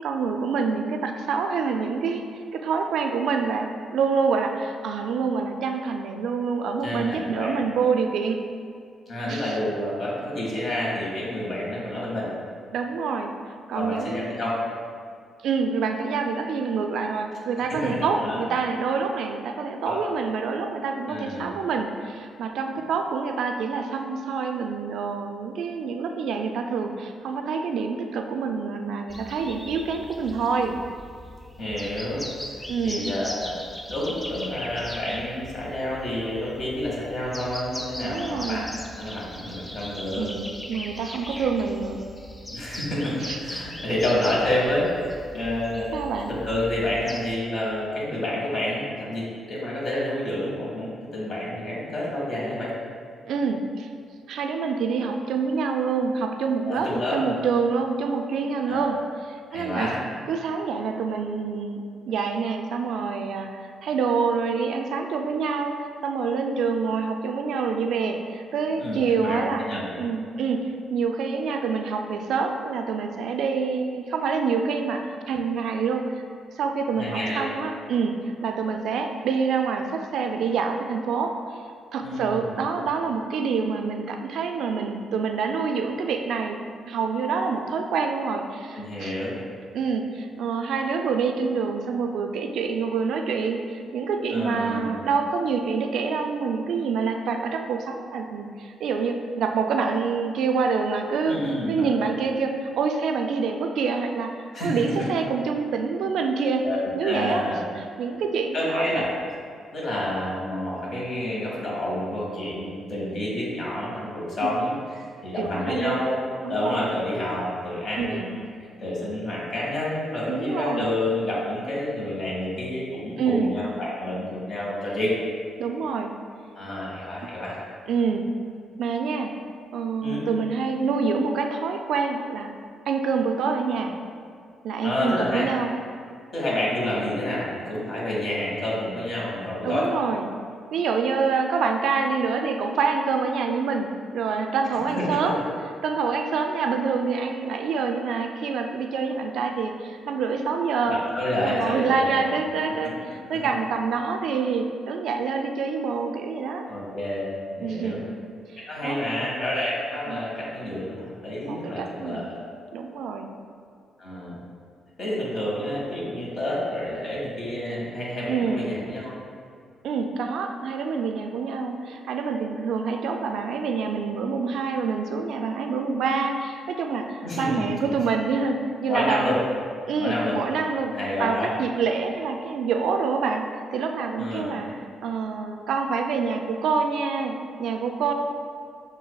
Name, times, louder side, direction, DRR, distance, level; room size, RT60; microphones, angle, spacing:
voice 1, 0.0-2.3 2.5-8.4 9.3-9.6 12.7-13.3 13.7-14.3 15.4-30.8 32.7-33.1 38.0-38.7 40.2-42.0 43.2-43.4 45.9-46.3 53.3-53.9 54.3-59.9 60.3-63.5 63.8-65.8 66.0-69.6 69.9-76.2 76.6-81.4 81.9-86.6 86.9-89.1 89.7-101.4 101.7-106.6 106.9-107.4 108.0-109.0 115.4-116.0 116.4-116.8 118.0-118.3 120.3-120.9 123.2-123.5 125.6-126.1 127.2-127.3 127.9-128.3 128.8-129.3 129.7-132.5 132.9-134.0 134.6-135.7 139.6-140.3 140.7-145.4 145.8-151.0 151.4-153.0 153.3-156.7 157.6-158.1 158.8-159.2 160.1-160.2 161.5-162.3 162.7-163.3 168.3-168.6 169.8-179.3 179.9-184.7 185.0-188.1, right 5 dB, 75° right, 4 dB, 0.3 m, -26 dB
voice 2, 6.8-7.6 9.1-12.3 13.7-14.6 17.7-18.4 19.8-20.0 21.0-21.5 31.6-32.2 32.5-33.5 33.9-40.3 42.5-45.9 46.3-52.7 56.7-57.3 58.7-58.9 59.5-60.0 68.8-69.4 69.6-69.8 77.0-77.4 82.0-82.6 88.7-89.4 94.3-94.9 101.2-101.9 104.5-105.1 106.6-107.6 108.5-109.1 109.7-118.4 118.8-125.1 126.5-127.6 130.0-130.2 134.8-135.5 136.3-139.9 145.0-145.4 150.9-152.3 153.3-153.4 156.7-157.2 157.5-158.1 158.7-162.4 164.0-164.4 165.0-169.1 177.2-177.7 178.9-179.4 180.0-180.4 180.9-181.5 184.2-184.5, left 1 dB, 60° left, -5 dB, 1.5 m, -29 dB
sound 1, 29.1-47.4, left 1 dB, 10° left, 0.4 m, -39 dB
7.1 x 2.6 x 2.3 m, 2.2 s
cardioid pair, 75°, 0 cm